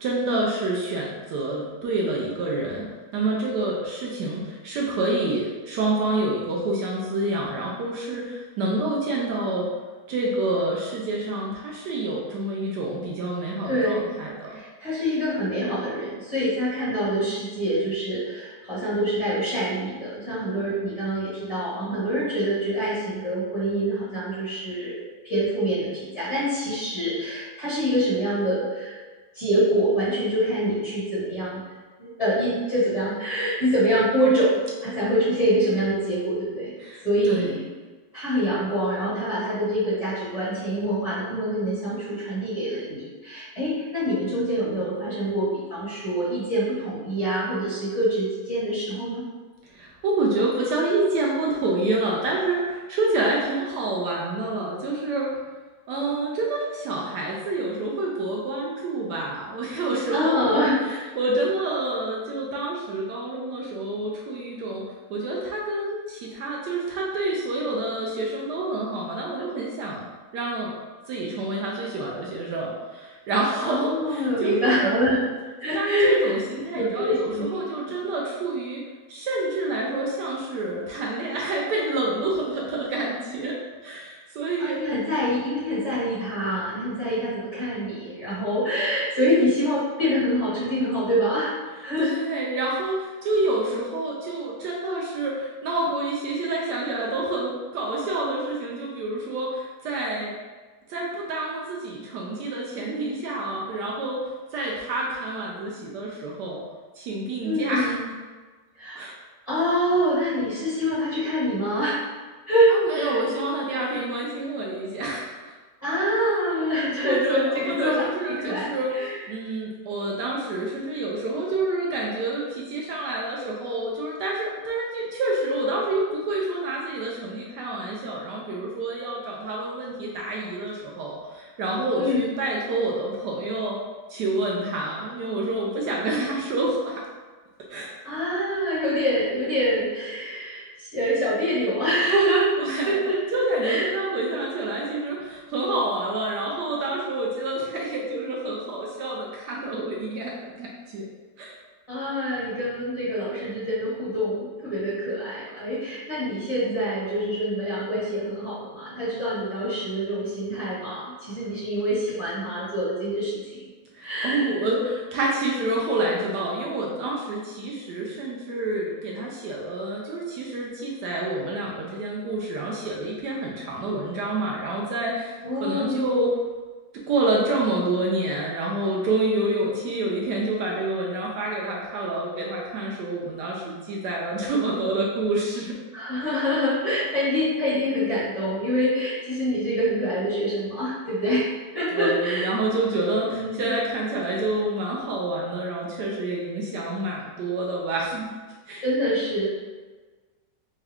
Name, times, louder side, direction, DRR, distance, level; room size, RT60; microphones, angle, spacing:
voice 1, 0.0-2.9 3.1-9.7 10.1-14.6 36.8-37.5 49.7-55.3 55.9-60.6 60.8-64.8 65.1-70.1 70.3-70.7 71.1-74.9 75.7-78.8 79.1-83.6 83.8-84.8 92.0-100.3 100.9-106.6 107.0-108.0 109.0-109.1 112.7-115.5 117.0-118.9 119.3-133.8 134.1-137.0 137.7-137.9 142.6-151.1 151.4-151.6 163.9-176.4 177.1-185.7 186.2-186.3 191.9-198.3 198.7-198.8, right 2 dB, 75° right, -2 dB, 1.1 m, -28 dB
voice 2, 13.6-14.2 14.5-29.0 29.3-31.6 32.0-36.7 37.0-37.7 38.1-49.2 60.1-60.8 73.6-75.2 75.6-76.3 76.7-77.6 84.6-91.5 91.8-92.1 107.4-108.0 108.8-109.1 109.5-112.0 112.5-113.2 115.8-118.1 118.4-119.1 132.0-132.3 138.0-140.6 140.9-142.5 142.8-143.2 143.6-143.9 151.9-163.4 164.0-164.5 175.4-176.2 185.9-191.4 191.7-192.5 193.3-193.7 198.8-199.5, equal, 20° left, -10 dB, 1.3 m, -25 dB
3.5 x 2.2 x 3.4 m, 1.3 s
omnidirectional pair, 1.9 m